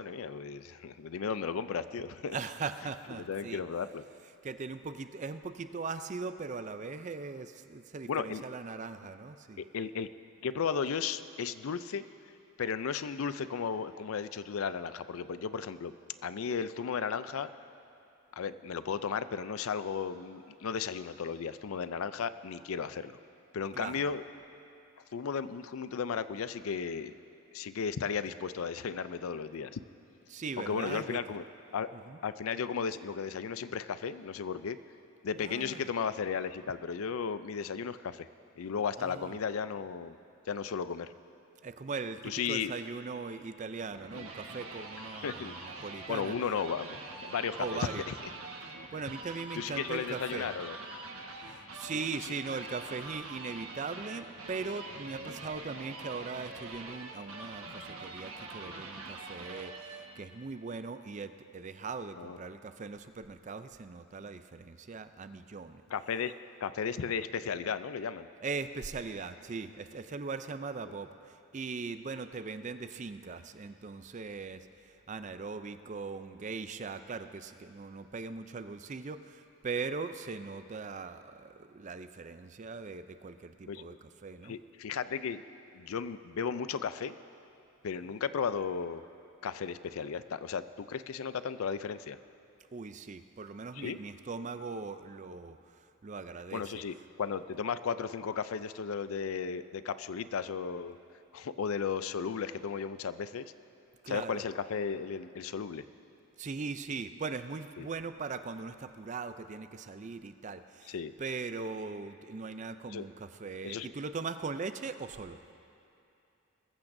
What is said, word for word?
Madre mía, pues dime dónde lo compras, tío. Yo también sí. quiero probarlo. Que tiene un poquito, es un poquito ácido, pero a la vez es, se diferencia bueno, el, la naranja, ¿no? Sí. El, el que he probado yo es, es dulce, pero no es un dulce como, como has dicho tú de la naranja. Porque yo, por ejemplo, a mí el zumo de naranja, a ver, me lo puedo tomar, pero no es algo, no desayuno todos los días. Zumo de naranja ni quiero hacerlo. Pero en claro. cambio, zumo de, un zumito de maracuyá sí que, sí que estaría dispuesto a desayunarme todos los días. Sí, aunque bueno, yo al final, como, al, uh-huh. al final yo como des, lo que desayuno siempre es café, no sé por qué. De pequeño sí que tomaba cereales y tal, pero yo mi desayuno es café. Y luego hasta uh-huh. la comida ya no, ya no suelo comer. Es como el típico sí. desayuno italiano, ¿no? Un café con una napolitana. Bueno, uno no, varios cafés. Oh, varios. Bueno, a mí también me encanta. ¿Tú sí que sueles desayunar o no? Sí, sí, no, el café es inevitable, pero me ha pasado también que ahora estoy yendo a una cafetería que vende un café que es muy bueno y he, he dejado de comprar el café en los supermercados y se nota la diferencia a millones. Café de, café de este de especialidad, ¿no? Le llaman. Eh, especialidad, sí. Este lugar se llama Da Bob y bueno, te venden de fincas, entonces anaeróbico, un geisha, claro que, sí, que no, no pegue mucho al bolsillo, pero se nota la diferencia de, de cualquier tipo pues, de café, ¿no? Fíjate que yo bebo mucho café, pero nunca he probado café de especialidad. O sea, ¿tú crees que se nota tanto la diferencia? Uy, sí, por lo menos ¿Sí? mi, mi estómago lo, lo agradece. Bueno, eso sí, cuando te tomas cuatro o cinco cafés de estos de los de, de capsulitas o, o de los solubles que tomo yo muchas veces, ¿sabes claro. cuál es el café, el, el soluble? Sí, sí, bueno, es muy sí. bueno para cuando uno está apurado, que tiene que salir y tal, sí. pero no hay nada como eso, un café. Eso, ¿Y tú lo tomas con leche o solo?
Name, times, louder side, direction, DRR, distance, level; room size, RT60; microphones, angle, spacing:
voice 1, 0.0-2.4 3.3-4.0 8.1-8.4 9.6-10.1 10.4-12.0 12.6-16.0 16.2-17.5 18.3-23.2 23.5-24.2 25.1-27.1 27.5-29.8 30.6-31.4 31.7-31.9 32.2-34.8 35.2-38.3 38.6-40.2 40.5-41.1 42.2-42.7 44.1-44.3 45.2-45.5 46.1-48.1 49.5-50.8 52.2-52.4 55.2-55.4 62.2-62.4 65.9-66.3 66.6-68.3 70.8-70.9 83.7-83.9 84.4-85.4 85.7-87.2 87.8-89.0 89.4-92.2 93.7-94.0 96.5-101.0 101.3-103.5 104.1-105.8 107.8-107.9 110.9-111.1 112.9-113.0 113.6-113.9, left 6 dB, 80° left, 13 dB, 0.4 m, -35 dB
voice 2, 2.3-3.6 4.4-9.6 23.7-24.0 30.3-31.2 32.0-32.2 35.4-35.9 39.0-39.4 41.6-46.3 47.6-48.0 48.9-50.5 51.5-65.8 68.4-74.7 75.1-84.5 92.7-96.7 104.0-104.4 106.4-115.4, right 4 dB, 35° right, 11 dB, 0.4 m, -40 dB
sound 1, 43.7-60.2, right 3 dB, 85° right, 1.4 m, -45 dB
21.0 x 14.5 x 2.6 m, 2.8 s
head